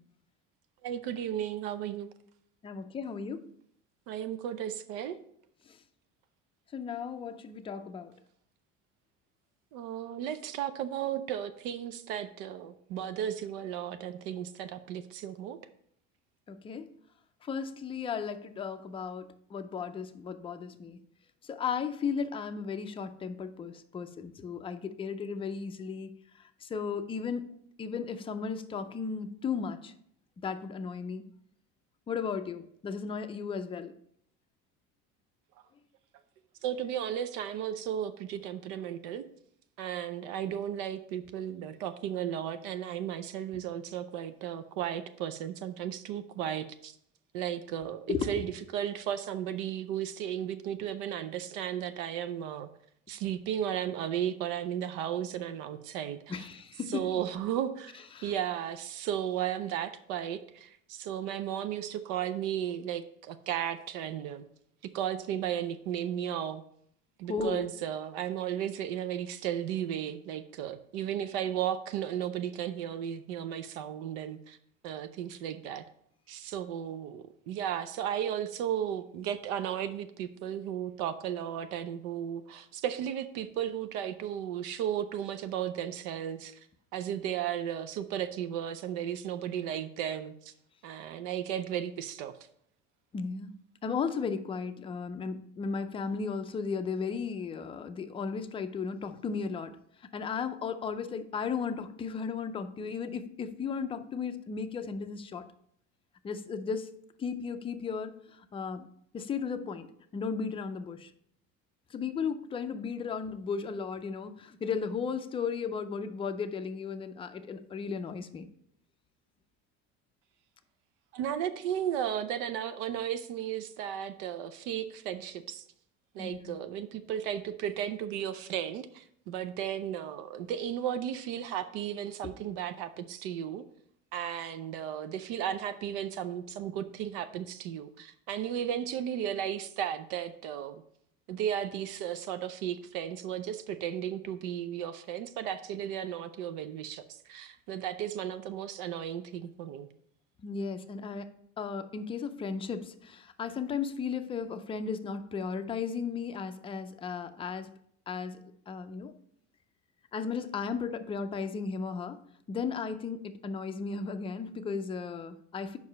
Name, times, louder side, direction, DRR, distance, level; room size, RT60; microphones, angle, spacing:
voice 1, 0.8-2.1 4.1-5.2 9.7-15.6 36.6-39.3 39.8-47.0 47.3-52.7 53.1-56.5 56.9-64.4 64.8-66.6 67.2-74.6 74.8-75.9 76.3-86.7 86.9-90.5 90.8-92.3 121.1-125.7 126.1-133.6 134.1-140.8 141.3-149.9, right 10 dB, 85° right, 11 dB, 0.6 m, -35 dB
voice 2, 2.6-3.5 6.7-8.1 16.5-16.9 17.4-21.0 21.4-26.1 26.6-27.4 27.8-29.9 30.4-31.2 32.1-33.9 48.1-48.3 56.3-57.1 58.2-58.3 67.3-67.7 93.1-93.5 93.8-99.7 100.1-105.4 106.2-106.9 107.2-108.1 108.5-108.9 109.1-109.9 110.1-111.1 111.9-118.4 126.2-126.5 150.4-151.3 151.6-157.7 158.1-159.2 160.1-162.2 162.5-165.8, left 5 dB, 15° left, 8 dB, 0.4 m, -35 dB
5.3 x 4.8 x 5.4 m, 0.68 s
cardioid pair, 135°, 33 cm